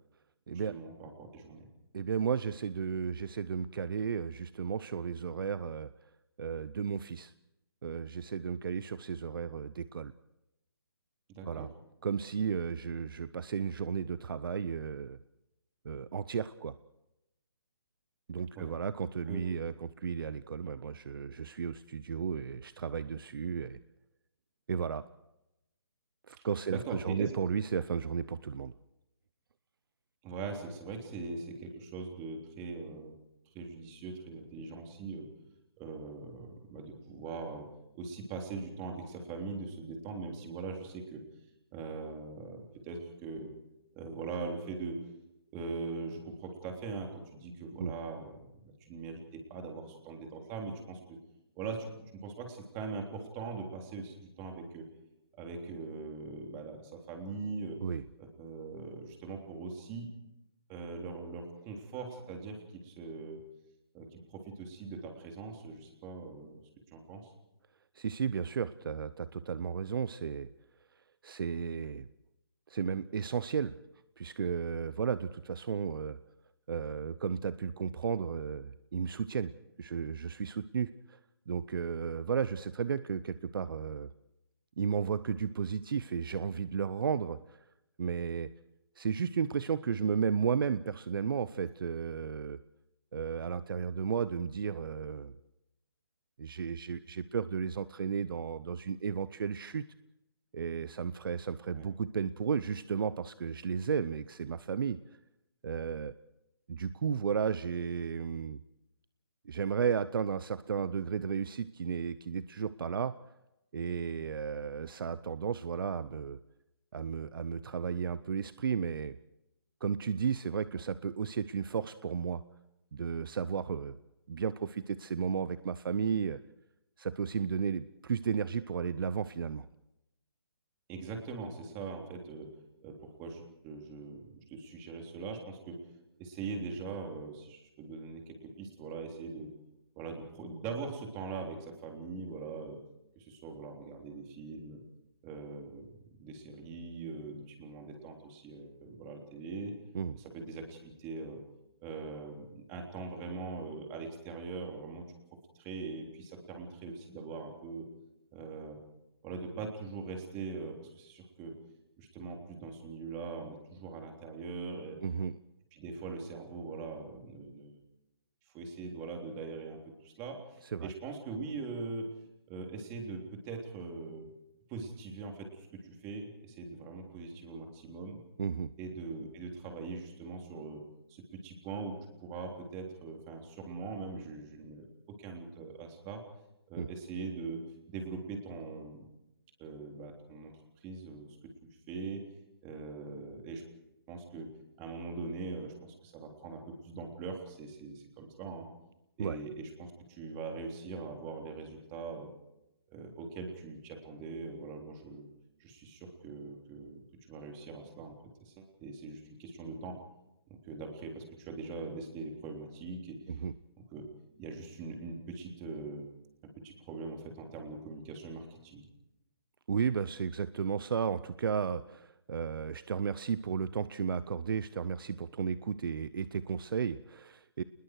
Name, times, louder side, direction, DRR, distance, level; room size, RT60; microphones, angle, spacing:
voice 1, 0.5-1.7 11.3-11.7 18.5-18.7 19.3-19.4 26.4-27.3 30.2-33.1 33.5-35.3 35.8-37.7 37.9-41.2 41.7-43.5 44.0-45.1 45.5-51.2 51.6-54.9 55.4-57.8 58.2-60.1 60.7-63.4 63.9-66.6 66.9-67.3 101.7-101.9 130.9-132.5 132.8-134.2 134.5-135.8 136.2-139.5 140.0-142.8 143.2-144.8 145.2-145.9 146.2-149.7 150.1-151.4 151.8-155.0 155.5-157.9 158.3-158.8 159.2-161.6 162.0-165.0 165.7-167.8 168.5-172.1 172.5-174.3 174.7-178.2 178.8-180.8 181.1-186.2 186.7-189.0 189.6-190.5 190.8-191.3 191.9-192.3 192.6-193.6 194.1-194.5 194.8-198.7 199.2-202.3 202.9-205.3 205.6-210.0 210.5-213.2 213.9-214.1 214.4-216.0 216.4-218.9, right 4 dB, 20° right, 2 dB, 3.5 m, -41 dB
voice 2, 1.9-5.9 6.4-7.3 7.8-10.1 11.5-11.7 12.0-15.2 15.8-16.7 18.3-23.8 24.7-25.0 26.3-28.7 47.8-47.9 57.8-58.0 68.0-70.5 71.2-72.1 72.7-73.7 74.2-76.2 76.7-79.5 79.8-81.2 81.5-84.1 84.8-87.6 88.0-88.5 89.0-92.6 93.1-95.3 96.4-99.8 100.5-105.0 105.6-106.1 106.7-108.6 109.4-113.2 113.7-116.4 116.9-119.2 119.8-122.4 122.9-124.0 124.3-126.4 127.0-129.7 149.9-150.2 165.0-165.4 170.6-170.9 178.4-178.7 186.8-186.9 199.2-199.4 213.3-213.5 219.7-227.6, right 6 dB, 60° right, 15 dB, 0.7 m, -33 dB
28.0 x 21.0 x 4.7 m, 0.89 s
hypercardioid pair, 155°, 13 cm